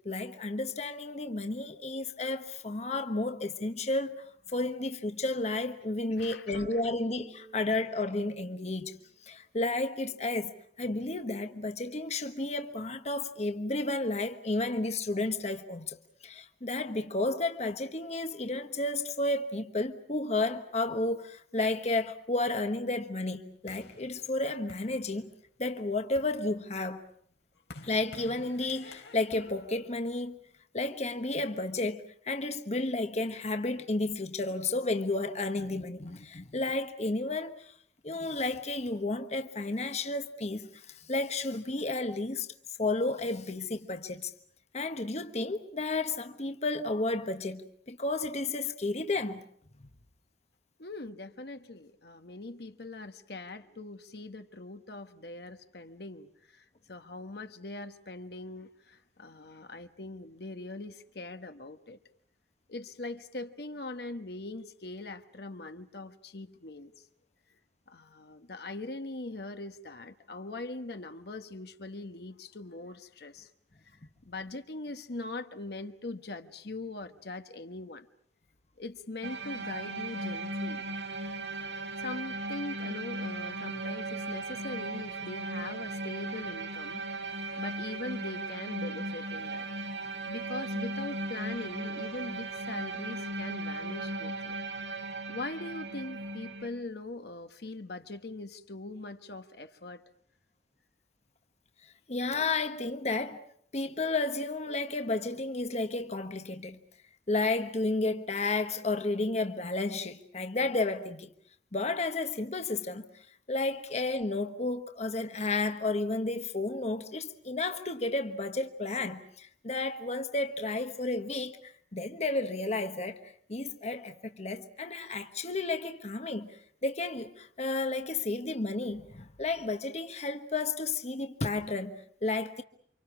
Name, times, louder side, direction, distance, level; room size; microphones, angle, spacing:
voice 1, 0.0-9.0 9.2-25.3 25.6-27.0 27.8-30.4 30.7-37.7 38.0-42.5 42.8-44.3 44.7-49.4 49.8-49.9 102.1-103.4 103.7-106.8 107.3-111.3 111.7-123.2 123.5-132.6, left 2 dB, 40° left, 1.2 m, -32 dB
voice 2, 6.2-6.6 50.8-62.0 62.7-67.1 67.9-73.5 74.2-78.1 78.8-80.8 82.0-89.7 90.3-94.6 95.3-100.0, left 2 dB, 65° left, 1.3 m, -41 dB
sound 1, 6.5-9.1, right 4 dB, 40° right, 1.4 m, -51 dB
sound 2, 23.7-25.5 26.0-30.6, left 2 dB, 80° left, 3.2 m, -52 dB
sound 3, 79.2-96.7, right 2 dB, 85° right, 3.1 m, -37 dB
29.0 x 26.0 x 6.0 m
head